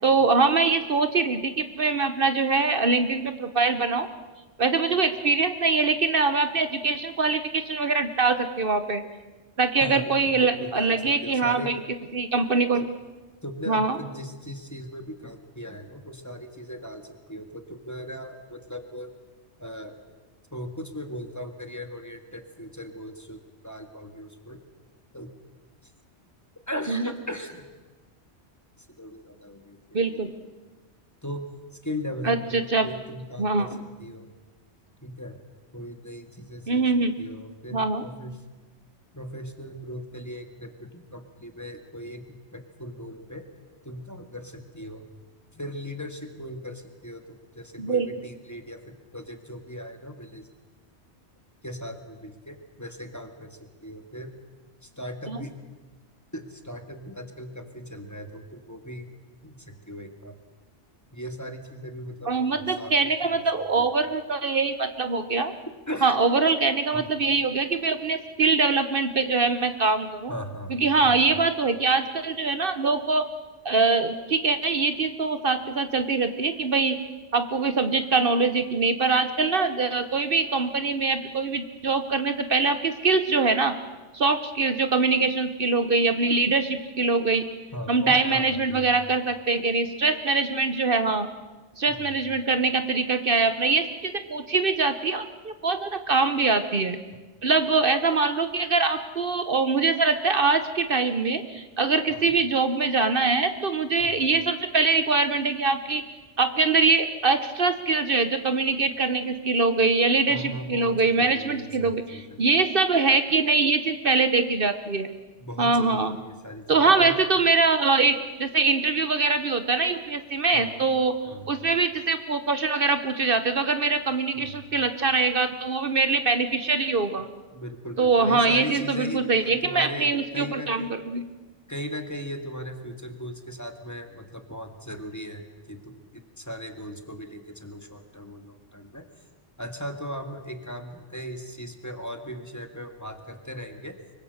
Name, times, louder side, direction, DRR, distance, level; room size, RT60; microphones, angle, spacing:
voice 1, 0.0-4.1 4.6-9.0 9.6-11.8 12.1-12.9 13.7-14.0 26.9-27.1 29.9-30.3 32.2-32.9 33.4-33.7 36.7-37.1 37.7-38.0 47.8-48.1 55.3-55.4 62.2-65.5 66.0-70.3 70.7-73.3 73.6-77.0 77.3-83.7 84.1-87.4 87.9-91.3 91.8-97.0 97.4-106.0 106.4-115.1 115.6-116.2 116.7-121.1 121.5-127.3 128.0-131.2, right 4 dB, 55° right, 10 dB, 1.2 m, -23 dB
voice 2, 9.8-11.7 12.7-12.8 13.4-19.1 19.6-19.9 20.5-24.6 25.1-25.3 26.7-27.7 28.8-30.2 31.2-31.5 31.7-34.3 35.0-35.4 35.7-36.8 37.2-38.4 39.1-43.4 43.8-45.0 45.5-50.5 51.6-54.3 54.8-55.5 56.3-59.1 59.4-60.4 61.1-63.4 63.7-63.9 65.9-66.2 66.9-67.1 70.3-71.4 87.7-89.0 91.9-92.1 102.1-102.3 104.0-104.2 110.3-112.4 115.4-117.2 120.5-120.7 121.2-121.5 124.4-124.7 127.5-130.9 131.7-139.0 139.6-144.0, equal, 15° left, 6 dB, 1.8 m, -38 dB
24.5 x 23.5 x 6.6 m, 1.3 s
omnidirectional pair, 1.1 m